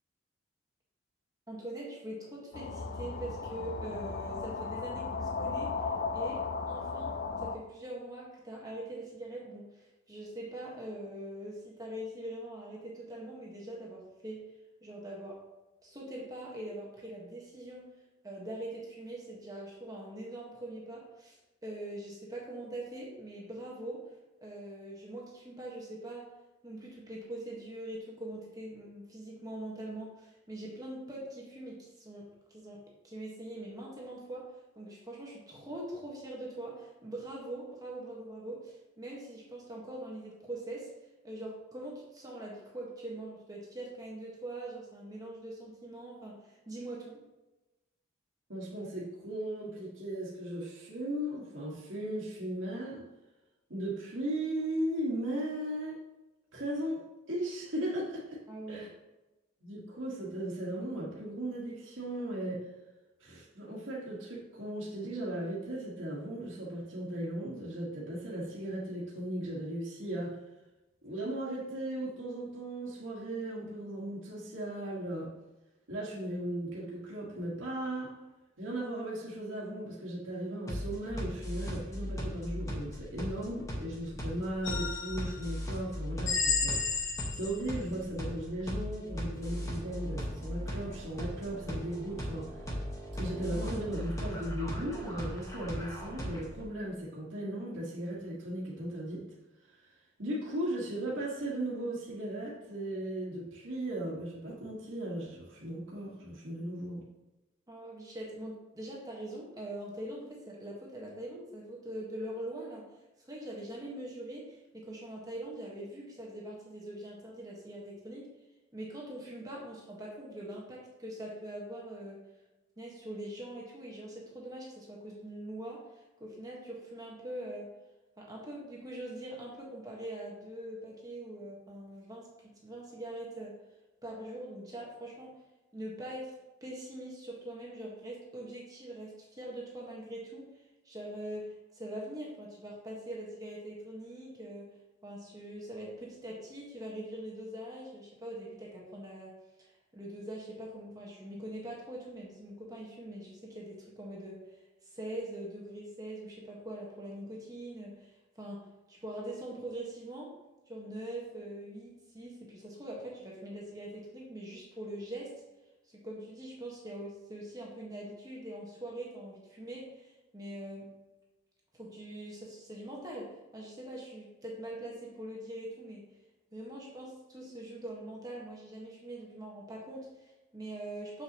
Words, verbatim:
Antoinette, je voulais trop te féliciter parce que euh, ça fait des années qu'on se connaît et enfin, ça fait plusieurs mois que tu as arrêté la cigarette. Bon, je sais pas euh, si tu as réussi vraiment à arrêter totalement, mais déjà d'avoir fait, genre d'avoir sauté le pas et d'avoir pris la décision euh, d'arrêter de fumer, c'est déjà, je trouve, un énorme premier pas. Euh, je sais pas comment t'as fait, mais bravo. Euh, je- moi qui fume pas, je sais pas non plus toutes les procédures et tout, comment t'étais euh, physiquement, mentalement. Mais j'ai plein de potes qui fument et qui sont, qui sont, qui ont essayé mais maintes et maintes fois. Donc je- franchement, je suis trop trop fière de toi. Bravo, bravo, bravo, bravo. Même si je pense que t'es encore dans l'idée de process. Euh, genre, comment tu te sens là du coup actuellement? Genre, tu dois être fière quand même de toi. Genre, c'est un mélange de sentiments. Enfin, dis-moi tout. Franchement, c'est compliqué. Est-ce que je fume? Enfin, fume, fumais depuis mai, treize ans. Ish. Ah ouais. Du coup, c'était- c'est vraiment ma plus grande addiction. Et en fait, le truc, quand je t'ai dit que j'avais arrêté, c'était avant que je sois partie en Thaïlande. J'étais passée à la cigarette électronique. J'avais réussi à vraiment arrêter de temps en temps, soirée, un peu dans un monde social. Là, je fumais une- quelques clopes, mais pas rien à voir avec ce que je faisais avant, parce que j'étais arrivée à un sommet où je fumais plus d'un paquet par jour. Donc c'est énorme, et je me sentais mal et tout, je fumais fort, enfin voilà, c'est c'est horrible, je vois que ça dérange les gens, quand je vois une seconde, je sens la clope, je sens la clope, ça me dégoûte. Enfin, j'étais vraiment tombée dans une phase de dégoût, on a réussi à la descendre, mais le problème, c'est qu'en Thaïlande, la cigarette électronique est interdite. Du coup, je suis repassée de nouveau aux cigarettes et depuis, euh, bah, je vais pas te mentir, je fume encore, je fume de nouveau. Oh, bichette. Bon, déjà, tu as raison. Euh, en Thaïlande, en fait, c'est la faute à la Thaïlande, c'est la faute de, de leur loi, là. C'est vrai que j'avais jamais mesuré, mais quand je suis en Thaïlande, j'avais vu que ça faisait partie des objets interdits, la cigarette électronique. Mais quand on fume pas, on se rend pas compte de l'impact que ça peut avoir euh, ouais, sur les gens et tout. Et genre, c'est trop dommage que ce soit à cause d'une loi, qu'au final, tu refumes un peu, euh, enfin, un peu, du coup, j'ose dire un peu comparé à deux paquets ou euh, enfin, vingt vingt cigarettes euh, par jour. Donc, déjà, franchement, ne pas être pessimiste sur toi-même, genre, reste objective, reste fier de toi malgré tout. Genre, euh, ça va venir, enfin, tu vas repasser à la cigarette électronique. euh, Enfin, ce- ça va être petit à petit, tu vas réduire les dosages. Je sais pas, au début, t'as qu'à prendre la- le dosage, je sais pas comment, enfin, je m'y connais pas trop et tout, même si mon copain il fume, mais je sais qu'il y a des trucs en mode euh, seize, euh, degré seize ou je sais pas quoi là pour la nicotine. Enfin, tu pourras redescendre progressivement, genre neuf, euh, huit, six, et puis ça se trouve après tu vas fumer de la cigarette électronique, mais juste pour le geste. Parce que comme tu dis, je pense qu'il y a aussi, c'est aussi un peu une habitude et en soirée, tu as envie de fumer, mais euh, faut que tu... ça- c'est du mental. Enfin, je sais pas, je suis peut-être mal placée pour le dire et tout, mais vraiment, je pense que tout se joue dans le mental. Moi, j'ai jamais fumé, donc je m'en rends pas compte. Mais euh, je pense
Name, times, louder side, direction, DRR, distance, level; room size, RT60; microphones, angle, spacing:
voice 1, 1.5-5.9 6.1-14.5 14.8-15.4 15.8-17.9 18.2-24.1 24.4-26.3 26.6-40.9 41.2-47.2 58.5-58.9 107.7-112.9 113.2-118.3 118.7-122.2 122.8-127.7 128.2-133.6 134.0-135.4 135.7-136.3 136.6-144.7 145.0-160.3 160.7-165.4 165.9-170.9 171.7-176.0 176.5-181.2, right 1 dB, 20° right, -3 dB, 1.4 m, -43 dB
sound 1, 2.5-7.6, left 4 dB, 45° left, 0.5 m, -35 dB
voice 2, 48.5-53.0 53.7-56.0 56.5-58.4 58.7-58.9 59.6-62.7 63.2-70.4 71.0-75.3 75.9-78.2 78.6-92.6 93.2-99.2 99.7-99.8 100.2-107.0, right 1 dB, 70° right, -5 dB, 1.7 m, -37 dB
sound 2, 80.7-96.6, equal, 15° left, 1.4 m, -38 dB
sound 3, 84.6-85.4 86.3-87.7, left 5 dB, 65° left, 1.0 m, -32 dB
6.8 x 6.7 x 3.0 m, 1.0 s
head